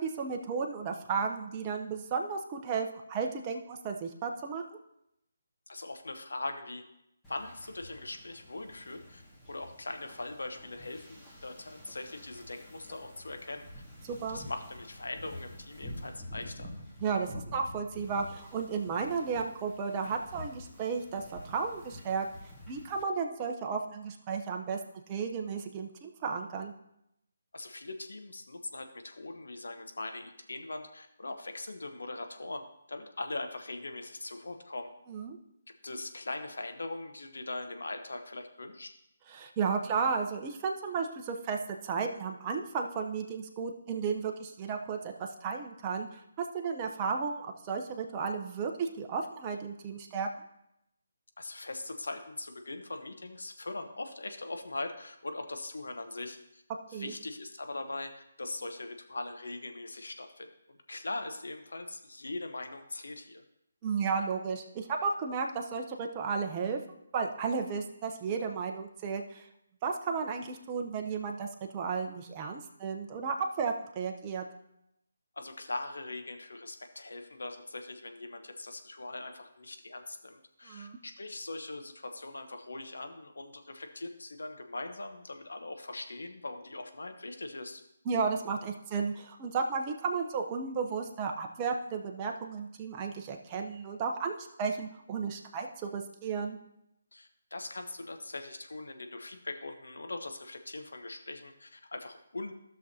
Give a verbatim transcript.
es so Methoden oder Fragen, die dann besonders gut helfen, alte Denkmuster sichtbar zu machen? Also offene Fragen wie, wann hast du dich im Gespräch wohlgefühlt? Oder auch kleine Fallbeispiele helfen, da tatsächlich diese Denkmuster auch zu erkennen. Super. Das macht nämlich Veränderungen im Team ebenfalls leichter. Ja, das ist nachvollziehbar. Und in meiner Lerngruppe, da hat so ein Gespräch das Vertrauen gestärkt. Wie kann man denn solche offenen Gespräche am besten regelmäßig im Team verankern? Also viele Teams nutzen halt Methoden wie, sagen wir jetzt mal, eine Ideenwand oder auch wechselnde Moderatoren, damit alle einfach regelmäßig zu Wort kommen. Mhm. Gibt es kleine Veränderungen, die du dir da in dem Alltag vielleicht wünschst? Ja, klar. Also ich finde zum Beispiel so feste Zeiten am Anfang von Meetings gut, in denen wirklich jeder kurz etwas teilen kann. Hast du denn Erfahrungen, ob solche Rituale wirklich die Offenheit im Team stärken? Also feste Zeiten zu Beginn von Meetings fördern oft echte Offenheit und auch das Zuhören an sich. Okay. Wichtig ist aber dabei, dass solche Rituale regelmäßig stattfinden. Und klar ist ebenfalls, jede Meinung zählt hier. Ja, logisch. Ich habe auch gemerkt, dass solche Rituale helfen, weil alle wissen, dass jede Meinung zählt. Was kann man eigentlich tun, wenn jemand das Ritual nicht ernst nimmt oder abwertend reagiert? Also klare Regeln für Respekt helfen da tatsächlich, wenn jemand jetzt das Ritual einfach nicht ernst nimmt. Mhm. Sprich solche Situationen einfach ruhig an und reflektiert sie dann gemeinsam, damit alle auch verstehen, warum die Offenheit wichtig ist. Ja, das macht echt Sinn. Und sag mal, wie kann man so unbewusste, abwertende Bemerkungen im Team eigentlich erkennen und auch ansprechen, ohne Streit zu riskieren? Das kannst du tatsächlich tun, indem du Feedbackrunden und auch das Reflektieren von Gesprächen einfach un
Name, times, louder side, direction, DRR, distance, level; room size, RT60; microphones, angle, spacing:
voice 1, 0.0-4.6 14.0-14.4 17.0-22.3 22.7-24.8 25.1-26.7 35.1-35.4 39.3-50.3 56.9-57.1 63.8-66.8 67.1-69.5 69.8-71.5 71.7-74.4 80.6-81.0 88.1-96.6, right 5 dB, 25° right, 2 dB, 0.8 m, -33 dB
voice 2, 5.7-6.8 7.3-9.2 9.5-13.6 14.3-16.7 27.5-34.9 35.8-38.9 51.4-56.6 56.9-63.4 75.4-87.8 97.1-102.5, left 2 dB, 75° left, 6 dB, 0.9 m, -41 dB
Wind / Ocean, 7.2-23.0, left 1 dB, 10° left, 1.9 m, -48 dB
14.0 x 6.2 x 2.8 m, 0.81 s
figure-of-eight pair, 150°, 0 cm